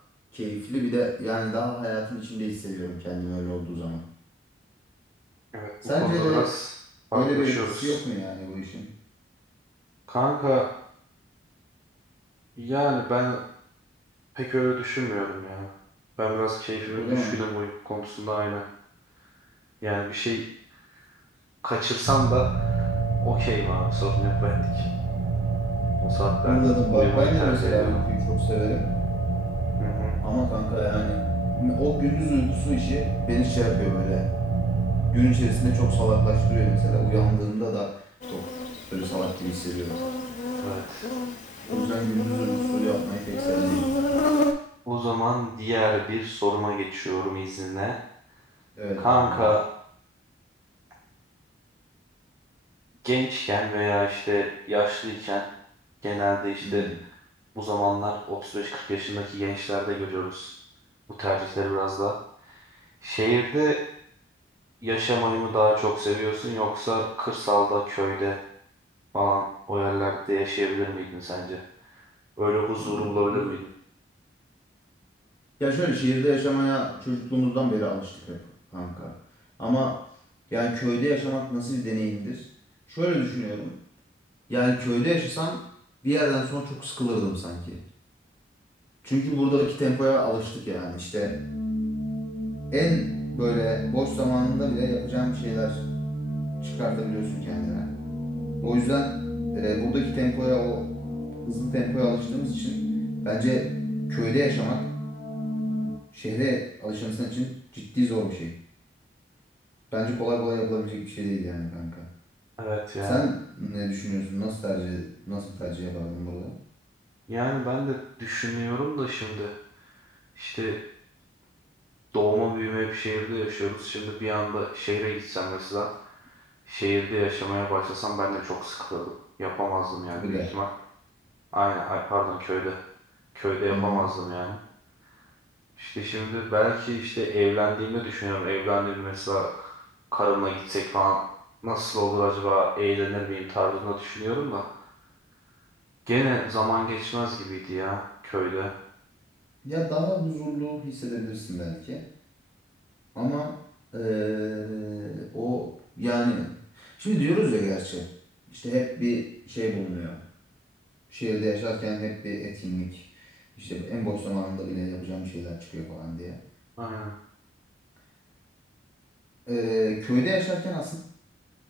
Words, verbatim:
Keyifli, bir de yani daha hayatın içinde hissediyorum kendimi öyle olduğu zaman. Evet, bu Sence konuda de biraz öyle bir etkisi yok farklılaşıyoruz. mu yani bu işin? Kanka, yani ben pek öyle düşünmüyorum ya. Ben biraz keyfime Öyle mi? düşkünüm uyku konusunda, aynı. Yani bir şey kaçırsam da okeyim abi, sorun yok, benlik. O saatlerde Anladım, bak uyumayı ben de tercih mesela ediyorum. uykuyu çok severim. Hı hı. Ama kanka yani o gündüz uykusu işi beni şey yapıyor böyle. Gün içerisinde çok salaklaştırıyor mesela. Uyandığımda da çok böyle salak gibi hissediyorum. Evet. O yüzden gündüz uykusu yapmayı pek sevmiyorum. O zaman diğer bir soruma geçiyorum izninle. Evet kanka. Kanka, gençken veya işte yaşlıyken, genelde işte Hmm. bu zamanlar otuz beş kırk yaşındaki gençlerde görüyoruz bu tercihleri biraz da. Şehirde yaşamayı mı daha çok seviyorsun, yoksa kırsalda, köyde falan o yerlerde yaşayabilir miydin sence? Öyle huzuru bulabilir miydin? Ya şöyle, şehirde yaşamaya çocukluğumuzdan beri alıştık hep kanka. Ama yani köyde yaşamak nasıl bir deneyimdir? Şöyle düşünüyorum. Yani köyde yaşasam bir yerden sonra çok sıkılırdım sanki. Çünkü buradaki tempoya alıştık yani. İşte en böyle boş zamanında bile yapacağım şeyler çıkartabiliyorsun kendine. O yüzden e, buradaki tempoya, o hızlı tempoya alıştığımız için bence köyde yaşamak şehre alışan insan için ciddi zor bir şey. Bence kolay kolay yapılabilecek bir şey değil yani kanka. Evet yani. Sen ne düşünüyorsun? Nasıl tercih nasıl tercih yapardın burada? Yani ben de düşünüyorum da şimdi işte doğma büyüme bir şehirde yaşıyoruz. Şimdi bir anda şehre gitsem mesela, şehirde yaşamaya başlasam ben de çok sıkılırdım. Yapamazdım yani, büyük Öyle. ihtimal. Aynen, ay pardon, köyde. Köyde Hı hı. yapamazdım yani. İşte şimdi belki işte evlendiğimde düşünüyorum. Evlendiğimde mesela karımla gitsek falan nasıl olur acaba, eğlenir miyim tarzında düşünüyorum da. Gene zaman geçmez gibiydi ya köyde. Ya daha huzurlu hissedebilirsin belki. Ama eee, o yani şimdi diyoruz ya, gerçi işte hep bir şey bulunuyor. Şehirde yaşarken hep bir etkinlik. İşte en boş zamanında bile yapacağım şeyler çıkıyor falan diye. Aynen. Eee, köyde yaşarken aslında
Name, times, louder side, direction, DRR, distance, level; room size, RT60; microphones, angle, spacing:
voice 1, 0.3-4.1 5.8-6.5 7.1-8.9 17.0-17.4 26.4-28.9 30.2-31.2 31.5-34.3 35.1-38.0 38.3-38.5 38.9-40.0 41.6-43.9 48.8-49.5 56.6-56.9 72.8-73.5 75.6-78.4 78.7-79.2 79.6-80.0 80.5-82.4 82.9-83.7 84.5-85.6 86.0-87.8 89.0-91.4 92.7-95.8 96.6-97.9 98.6-99.2 99.5-100.9 101.4-102.8 103.2-103.7 104.1-104.8 106.1-108.6 109.9-112.1 113.0-116.6 130.2-130.5 133.7-134.0 149.6-152.0 153.1-153.6 153.9-158.1 158.5-160.2 161.1-163.0 163.6-166.4 169.5-171.0, equal, 15° left, -5 dB, 1.3 m, -28 dB
voice 2, 5.9-6.7 7.1-8.0 10.1-10.7 12.6-13.4 14.3-15.7 16.2-18.6 19.8-20.8 21.6-22.9 23.2-24.8 26.0-27.9 29.8-30.1 40.6-41.1 44.9-48.0 49.0-49.6 53.0-55.4 56.0-56.9 57.6-60.5 61.2-62.1 62.4-62.6 63.0-63.8 64.8-68.4 69.1-71.6 72.4-73.7 112.6-113.2 117.3-119.5 120.4-120.8 122.1-126.1 126.7-129.1 129.4-130.7 131.5-132.8 133.3-134.6 135.8-139.8 140.1-141.2 141.6-144.9 146.1-148.7 166.8-167.1, equal, 15° right, -3 dB, 0.5 m, -27 dB
sound 1, 22.1-37.4, right 4 dB, 80° right, 0.5 m, -25 dB
Insect, 38.2-44.5, left 1 dB, 45° left, 0.4 m, -28 dB
space ambience, 91.2-106.0, equal, 60° left, 1.2 m, -31 dB
4.9 x 2.6 x 4.1 m, 0.63 s
head